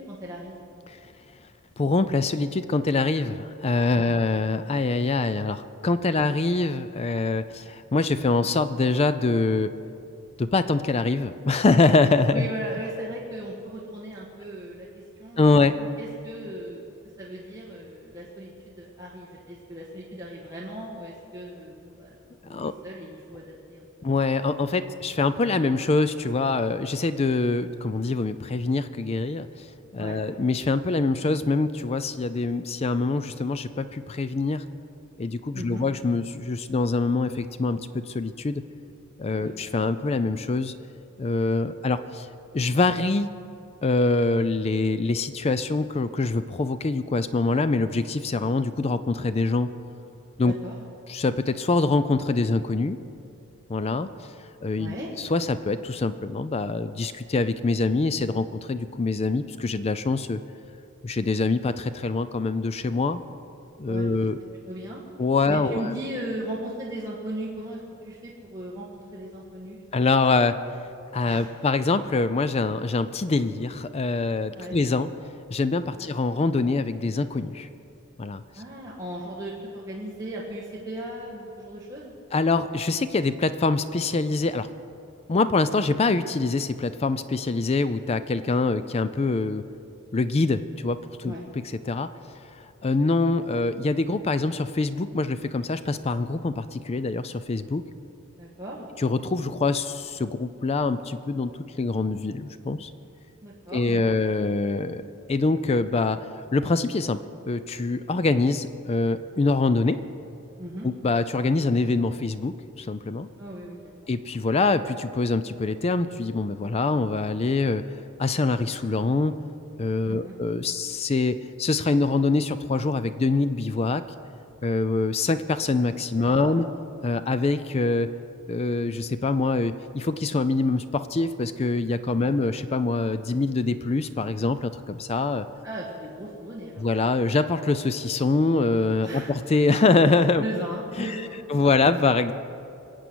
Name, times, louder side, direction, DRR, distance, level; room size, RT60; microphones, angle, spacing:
voice 1, 0.1-0.7 6.0-6.1 12.3-16.8 17.2-22.1 22.4-24.1 30.0-30.2 35.5-35.8 39.4-39.5 50.4-50.8 54.7-55.1 63.9-64.1 64.7-65.0 65.5-69.8 71.3-71.5 74.5-74.8 76.0-76.1 78.5-82.2 91.2-91.4 98.4-98.9 103.4-104.2 110.6-110.9 113.4-114.1 120.1-120.4 126.1-126.6 132.2-132.4 135.6-136.8 139.0-139.3 140.4-141.7, right 1 dB, 15° right, -6 dB, 1.7 m, -37 dB
voice 2, 1.8-9.7 10.4-12.5 15.4-15.8 22.5-22.7 24.0-29.7 29.9-34.6 35.2-38.6 39.2-40.7 41.2-42.3 42.5-43.3 43.8-49.7 50.4-50.5 51.1-53.0 53.7-54.1 54.6-60.4 61.0-63.2 63.8-64.4 65.2-65.9 69.9-70.5 71.1-75.1 75.5-77.7 78.2-78.4 82.3-84.7 85.3-89.6 90.1-91.3 91.9-92.1 92.6-97.8 99.0-101.5 101.8-102.9 103.7-105.0 105.3-107.2 107.5-110.0 110.8-113.3 114.1-117.8 118.2-119.3 119.8-124.0 124.6-126.7 127.0-128.1 128.5-135.4 136.8-140.4 141.0-141.2 141.5-142.3, left 3 dB, 30° left, 12 dB, 0.4 m, -24 dB
23.0 x 8.3 x 6.2 m, 2.7 s
head